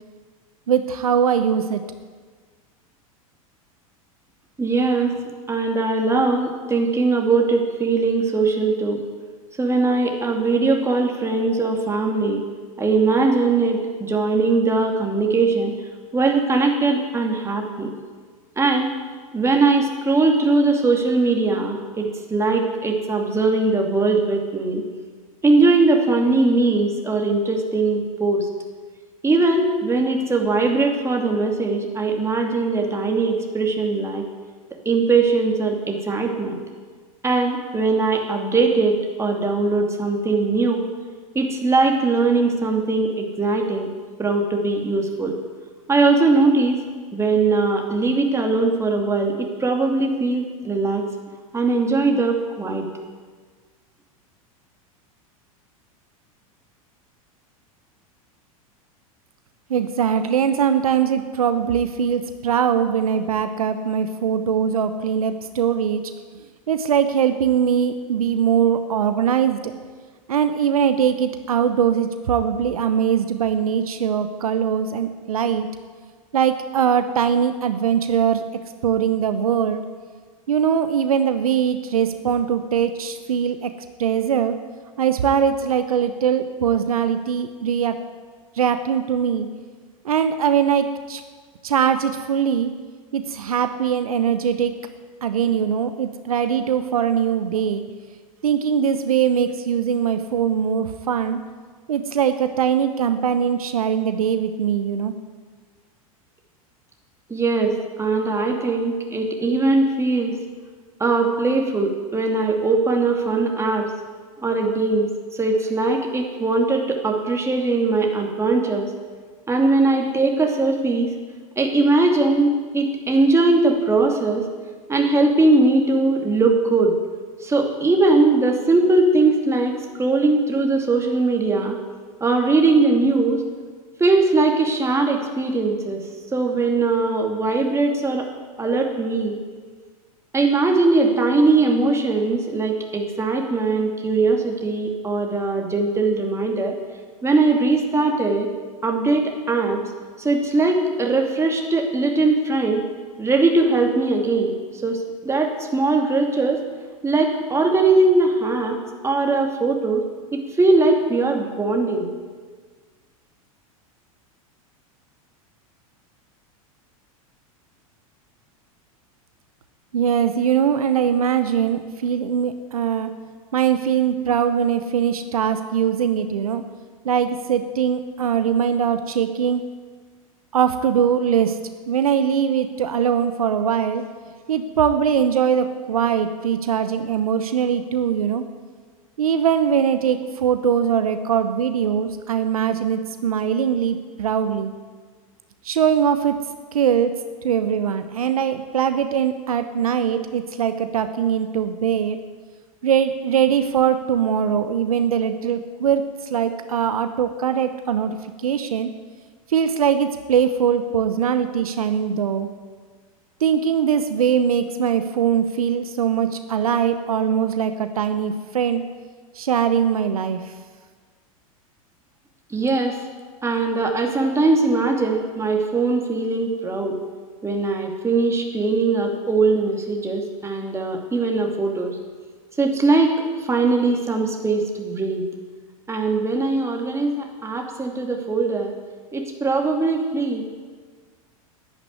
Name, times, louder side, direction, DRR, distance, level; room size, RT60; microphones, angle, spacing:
voice 1, 0.7-1.8 59.7-66.0 66.7-69.7 70.3-75.7 76.3-78.4 78.8-79.8 80.5-83.7 84.0-84.6 85.0-88.0 88.5-89.5 90.0-91.2 91.6-92.7 93.1-94.7 95.2-97.8 98.4-101.4 101.9-105.1 169.9-173.1 173.5-176.6 177.0-179.6 180.5-181.6 181.9-184.0 184.5-188.4 189.2-194.7 195.6-196.4 196.7-202.2 202.8-208.9 209.5-212.5 213.4-218.8 219.3-220.5, right 8 dB, 80° right, 9 dB, 0.8 m, -21 dB
voice 2, 4.6-5.1 5.5-9.0 9.6-12.4 12.8-15.7 16.1-17.9 18.6-18.9 19.3-24.8 25.4-28.5 29.2-34.2 34.8-36.6 37.2-40.9 41.3-43.9 44.2-45.3 45.9-46.8 47.1-51.0 51.5-52.9 107.3-107.7 108.0-110.4 111.0-113.9 114.4-115.1 115.3-118.9 119.5-121.1 121.6-124.5 124.9-126.9 127.4-131.8 132.2-133.4 134.0-136.0 136.3-138.3 138.6-139.4 140.3-146.7 147.2-148.5 148.8-149.8 150.2-152.8 153.2-154.6 154.8-156.6 157.0-158.8 159.0-160.0 160.3-162.1 222.5-223.0 223.4-227.0 227.4-232.0 232.6-233.2 233.5-235.2 235.9-238.7 239.1-240.4, right 3 dB, 15° right, 2 dB, 2.5 m, -20 dB
11.0 x 9.7 x 9.5 m, 1.5 s
hypercardioid pair, 95°, 18 cm